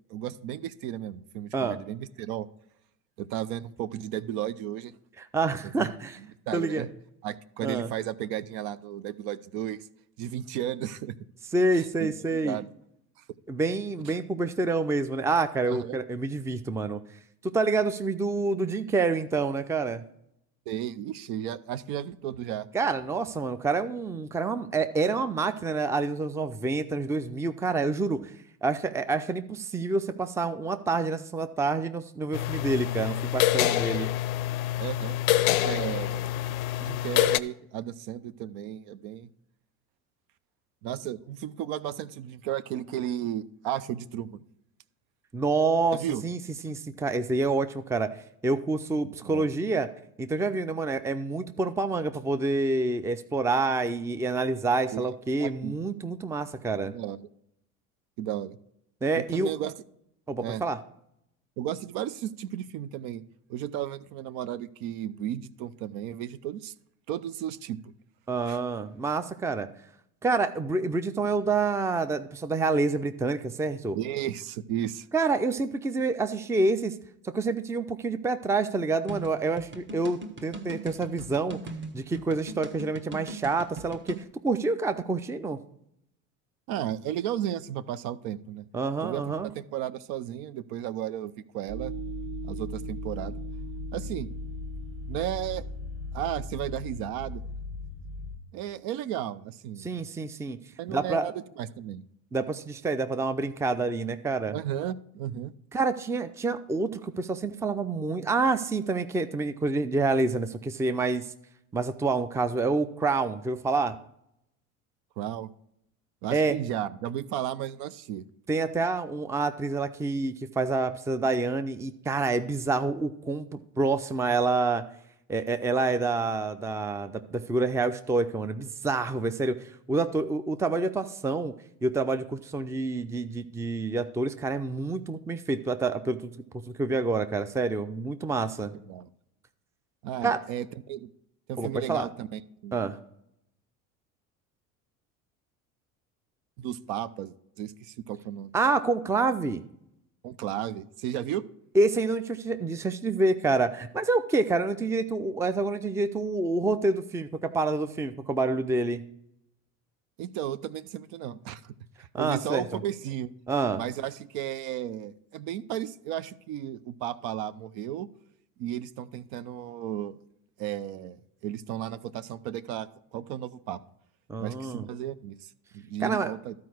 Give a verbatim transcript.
Eu gosto bem besteira mesmo, filme de comédia, Ah, bem besteirol. Eu tava vendo um pouco de Debi Lloyd hoje, ah, você viu no tô Instagram, ligado. a- quando ele Ah, faz a pegadinha lá no Debi Lloyd dois de vinte anos. sei, sei, Muito sei. engraçado. Bem, bem pro besteirão mesmo, né? Ah, cara, eu, Aham. eu me divirto, mano. Tu tá ligado nos filmes do, do Jim Carrey, então, né, cara? Sei, ixi, já, acho que já vi todo já. Cara, nossa, mano, o cara é um, o cara é uma- é- era uma máquina, né, ali nos anos noventa, anos dois mil, cara, eu juro, acho que, é- acho que era impossível você passar uma tarde na sessão da tarde e não, não ver o filme dele, cara, um filme bacana dele. Aham. É, Jim Carrey, Adam Sandler também, é bem... Nossa, um filme que eu gosto bastante do Jim Carrey é aquele que ele... Ah, Show de Truman. Já Nossa, viu? sim, sim, sim, sim, cara, esse aí é ótimo, cara. Eu curso psicologia, então já viu, né, mano? É, é muito pano pra manga pra poder é, explorar e, e analisar e sei lá o Sim, quê. sabe? Muito, muito massa, Que da cara. hora, que da hora. E Né? E também eu o. gosto... Opa, pode É, falar. eu gosto de vários tipos de filme também. Hoje eu tava vendo com minha namorada que Bridgerton também, eu vejo todos, todos os tipos. Ah, massa, cara. Cara, Bri- Bridgerton é o da, da do pessoal da realeza britânica, certo? Isso, isso. Cara, eu sempre quis ver- assistir esses, só que eu sempre tive um pouquinho de pé atrás, tá ligado, mano? Eu, eu acho que eu tenho, tenho- tenho essa visão de que coisa histórica geralmente é mais chata, sei lá o quê. Tu curtiu, cara? Tá curtindo? Ah, é legalzinho assim pra passar o tempo, né? Eu Aham, vi a primeira aham. temporada sozinho, depois agora eu vi com ela as outras temporadas. Assim, né? Ah, você vai dar risada. É, é legal, assim. Sim, sim, sim. Mas Dá não é nada pra, demais também. dá pra se distrair, dá pra dar uma brincada ali, né, cara? Aham, aham. Cara, tinha, tinha outro que o pessoal sempre falava muito. Ah, sim, também que também é coisa de, de realeza, né? Só que esse aí é mais, mais atual, no caso, é o Crown. Já ouviu falar? Crown. Eu acho que É, já. Já ouvi falar, mas não assisti. tem até a, um- a atriz ela que, que faz a princesa Diane e, cara, é bizarro o quão próxima ela é, é- ela é da, da, da, da figura real histórica, mano. É bizarro, velho, sério. Os ator, o, o trabalho de atuação e o trabalho de construção de, de, de, de- de atores, cara, é muito, muito bem feito pela- pelo, tudo- por tudo que eu vi agora, cara, sério. Muito massa. Legal. Ah, Cara, é, também, tem um opa, filme pode legal falar. também Ah. dos Papas. Eu esqueci qual que é o nome. Ah, Conclave! Conclave. Você já viu? Esse ainda não tive de chance de ver, cara. Mas é o quê, cara? Eu não entendi direito. o- Até agora eu não entendi direito o, o roteiro do filme, qual que é a parada do filme, qual que é o barulho dele. Então, eu também não sei muito não. Eu vi Ah, só o certo. comecinho, mas Ah, eu acho que é, é bem parecido. Eu acho que o Papa lá morreu e eles estão tentando. é, eles estão lá na votação para declarar qual que é o novo Papa. Eu acho que se ah. baseia nisso, de ida e Cara, volta aí.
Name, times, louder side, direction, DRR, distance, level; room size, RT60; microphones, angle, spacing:
voice 1, 0.1-2.5 3.2-4.9 5.6-5.9 6.5-6.9 7.2-9.9 10.2-11.1 11.7-12.1 12.4-12.7 13.2-13.3 15.6-16.0 20.7-22.7 34.8-35.2 35.6-36.4 36.8-39.3 40.8-44.4 45.9-46.2 49.0-49.5 54.9-55.1 55.4-55.7 56.9-57.3 58.2-58.6 59.1-59.7 60.4-60.6 61.6-63.2 63.5-66.7 67.1-67.8 68.4-68.6 73.9-75.1 86.7-88.7 89.0-91.9 92.4-93.4 93.9-94.3 95.1-95.6 96.1-97.4 98.5-99.9 100.8-102.0 104.5-105.5 115.2-115.5 116.2-118.2 138.9-139.1 140.0-141.1 141.5-142.8 146.6-148.5 150.2-151.4 160.2-161.7 162.2-163.3 163.8-168.1 168.6-170.2 170.6-173.8 174.4-176.5, right 11 dB, 60° right, 14 dB, 0.6 m, -34 dB
voice 2, 5.2-6.2 6.5-6.9 7.6-7.9 11.5-12.6 13.5-17.0 17.5-20.0 22.7-28.3 28.6-34.1 45.3-48.1 48.4-49.9 50.2-56.9 59.0-59.5 60.3-60.8 68.3-69.7 70.2-74.0 75.1-76.9 77.2-81.6 81.9-85.6 88.7-89.5 99.8-100.6 100.9-101.3 102.3-104.6 105.7-111.3 111.7-113.9 116.3-116.6 118.5-124.8 125.3-131.5 131.8-136.3 136.7-138.7 140.2-140.4 141.6-142.1 142.7-143.0 148.5-149.6 151.7-159.0 162.1-162.8 163.5-163.8 174.3-174.9 176.0-176.3, right 3 dB, 5° right, 10 dB, 0.5 m, -27 dB
sound 1, 32.3-37.4, left 14 dB, 75° left, 0.6 m, -26 dB
sound 2, 79.1-84.2, right 2 dB, 25° right, 1.2 m, -40 dB
sound 3, 91.7-98.3, left 1 dB, 85° right, 2.9 m, -37 dB
12.5 x 4.7 x 6.2 m, 0.76 s
hypercardioid pair, 85°, 42 cm